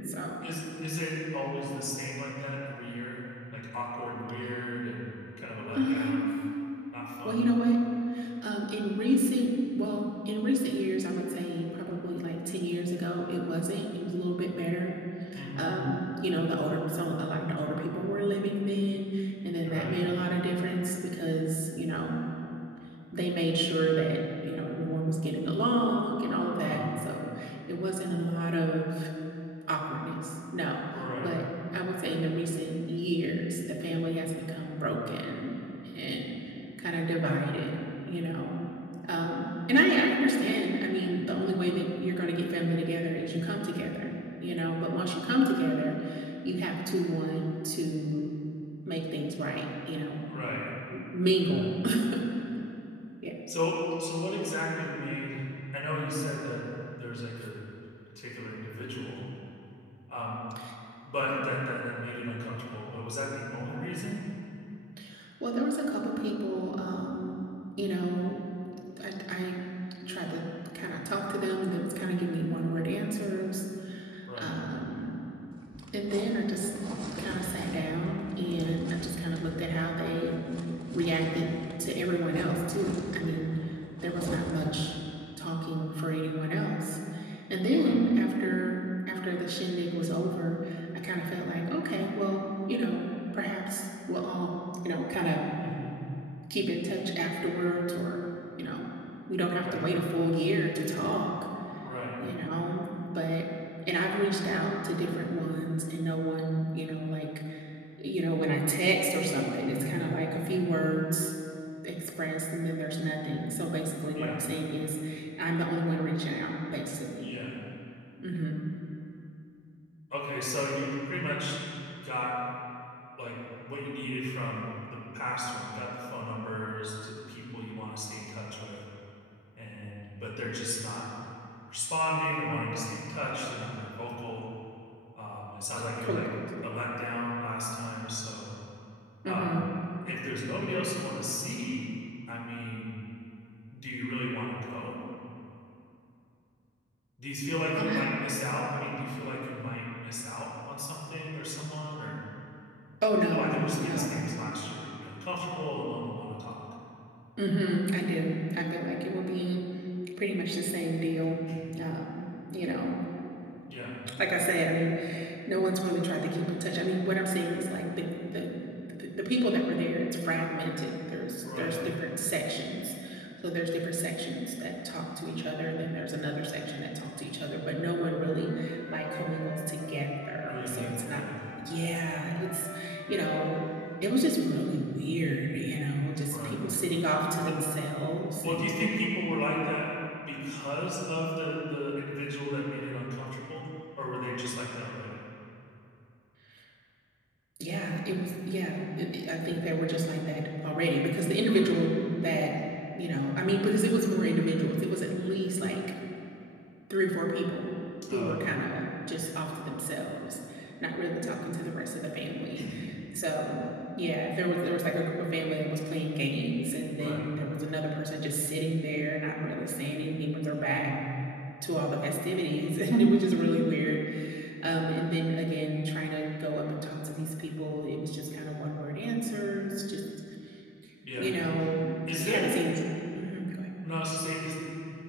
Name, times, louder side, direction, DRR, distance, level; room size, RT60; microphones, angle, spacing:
voice 1, 0.4-3.2 3.5-5.0 5.4-6.2 6.9-7.5 15.3-15.7 19.6-19.9 26.6-26.9 30.9-31.3 50.3-50.7 51.4-51.7 53.5-55.4 55.7-56.6 57.0-57.6 58.1-59.3 60.1-60.4 61.0-64.2 74.3-74.5 87.8-88.0 95.6-95.9 99.6-99.8 101.8-102.2 109.6-110.0 114.2-114.4 117.2-117.5 120.1-121.6 122.0-122.3 123.2-123.4 123.6-124.7 125.1-128.8 129.5-131.1 131.7-134.4 135.1-136.3 136.6-138.5 139.2-139.5 140.0-141.9 142.3-142.9 143.7-144.9 147.2-152.2 153.3-156.6 161.5-161.6 163.7-164.0 171.4-171.7 180.4-181.5 186.3-186.6 187.4-187.5 188.4-189.8 190.2-193.7 194.0-195.2 201.5-201.7 208.1-208.6 212.5-212.8 217.0-217.2 220.7-221.0 231.0-231.3 231.6-231.7 232.1-232.5 233.8-234.5, left 1 dB, 40° left, -4 dB, 4.8 m, -35 dB
voice 2, 5.7-6.3 7.2-7.8 8.1-14.9 15.3-22.2 23.1-29.1 29.7-30.8 31.2-31.5 31.7-35.6 35.9-36.3 36.8-38.6 39.0-44.1 44.4-48.3 48.9-50.2 50.9-52.3 53.2-53.4 61.3-61.4 65.0-67.4 67.8-68.4 68.7-69.6 70.1-70.4 70.7-75.1 75.9-76.7 77.2-80.4 80.9-83.7 84.0-85.0 85.4-88.8 89.1-94.5 94.8-95.5 96.5-98.2 98.6-98.9 99.3-101.4 101.6-101.9 102.2-103.5 103.8-107.7 108.0-111.3 111.8-117.3 118.2-118.5 135.8-136.3 139.2-139.7 147.7-148.1 153.0-154.2 157.4-159.8 160.2-161.4 161.8-163.0 164.2-181.3 181.7-183.6 184.0-188.6 196.5-196.6 197.6-202.5 202.9-205.8 206.9-207.7 208.1-213.7 214.0-220.9 221.6-230.0 230.5-230.6 231.2-232.7 233.1-233.7, right 1 dB, 50° right, 0 dB, 2.4 m, -30 dB
sound 1, 75.5-81.8 82.1-84.8, right 1 dB, 30° right, 1.7 m, -42 dB
Wind instrument woodwind instrument, 177.5-181.0 181.2-184.8, left 1 dB, 65° left, 1.9 m, -43 dB
16.0 x 15.5 x 4.8 m, 2.7 s
head